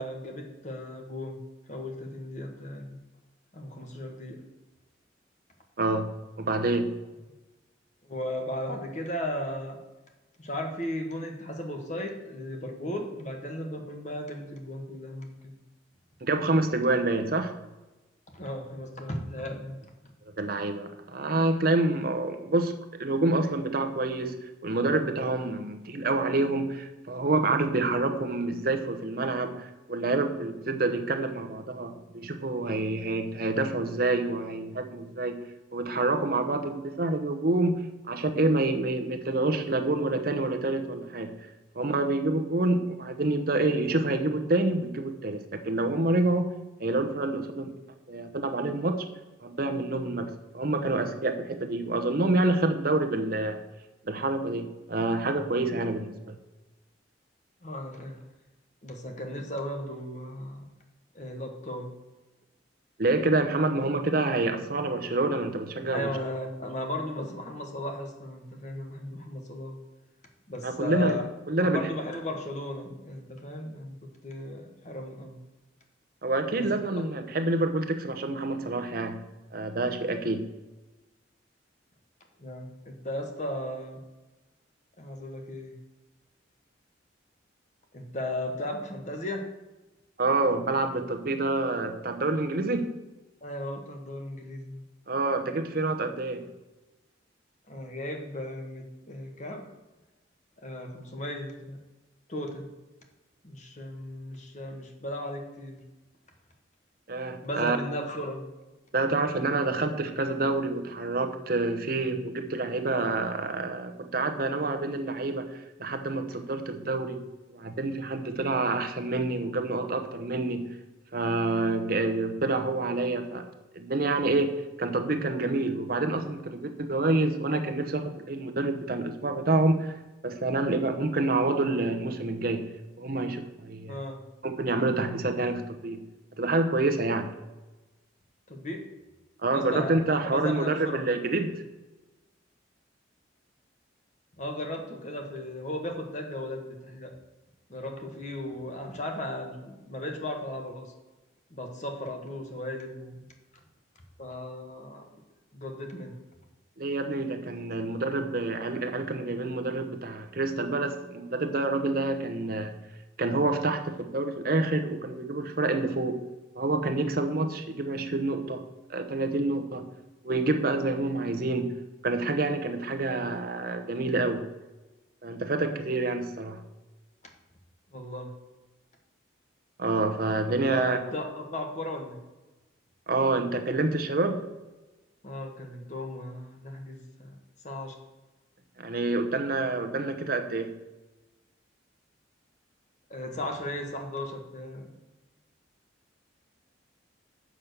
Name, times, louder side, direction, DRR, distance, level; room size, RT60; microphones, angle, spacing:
voice 1, 0.0-1.4 1.7-3.0 3.5-4.4 8.0-9.8 10.4-15.6 18.3-19.9 57.6-58.1 58.8-60.7 61.1-61.9 65.9-69.7 70.5-71.3 71.6-73.9 74.2-75.4 76.5-76.6 82.4-84.0 85.0-85.8 87.9-89.4 93.4-94.8 97.7-99.6 100.6-101.8 102.3-102.7 103.4-105.8 107.4-108.5 133.9-134.2 138.5-138.8 139.5-141.1 144.4-147.1 147.7-150.9 151.5-153.2 154.2-155.2 155.5-156.2 177.9-178.3 180.7-182.2 185.2-187.3 187.6-188.0 193.1-194.9, left 1 dB, 40° left, 3 dB, 1.5 m, -36 dB
voice 2, 5.8-6.1 6.4-6.9 16.2-17.6 20.4-24.4 24.6-35.3 35.7-41.3 41.7-46.5 46.8-47.7 48.1-49.1 49.4-53.6 54.0-56.3 63.0-66.1 70.6-71.2 71.5-71.9 76.2-79.2 79.5-80.4 90.2-92.9 95.1-96.4 107.1-107.8 108.9-117.2 117.5-120.6 121.1-123.5 123.7-124.5 124.8-129.9 130.2-132.6 133.0-133.9 134.4-136.0 136.4-137.3 139.4-141.6 156.8-162.7 163.2-166.2 166.6-168.6 168.9-169.8 170.2-171.7 172.0-174.4 175.2-176.6 179.8-181.0 183.1-184.5 188.8-190.7, right 2 dB, 50° right, 7 dB, 0.9 m, -27 dB
7.3 x 6.2 x 6.8 m, 1.1 s
head